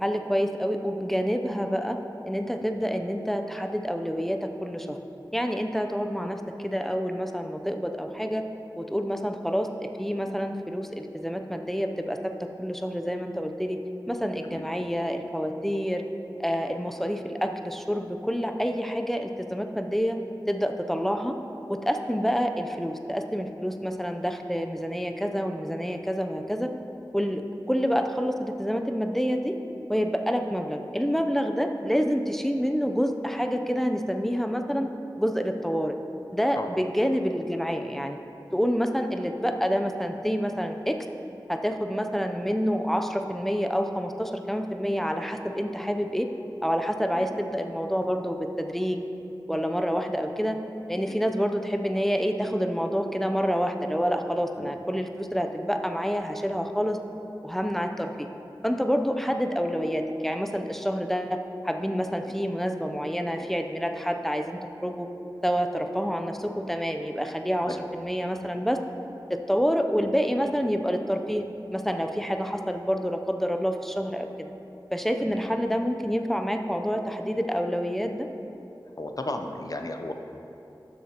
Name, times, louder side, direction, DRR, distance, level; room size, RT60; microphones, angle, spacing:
voice 1, 0.0-2.0 2.3-5.0 5.3-8.4 8.8-13.8 14.1-16.0 16.4-20.2 20.5-21.4 21.7-26.7 27.1-27.4 27.7-29.6 29.9-34.9 35.2-36.0 36.3-38.2 38.5-41.0 41.5-46.3 46.6-49.1 49.5-50.6 50.9-57.0 57.4-58.3 58.6-65.1 65.4-68.8 69.3-74.5 74.9-78.3, equal, 5° left, 5 dB, 0.5 m, -28 dB
voice 2, 79.0-80.1, left 1 dB, 50° left, 4 dB, 0.7 m, -34 dB
12.0 x 7.3 x 2.9 m, 2.9 s
wide cardioid pair, 45°, 8 cm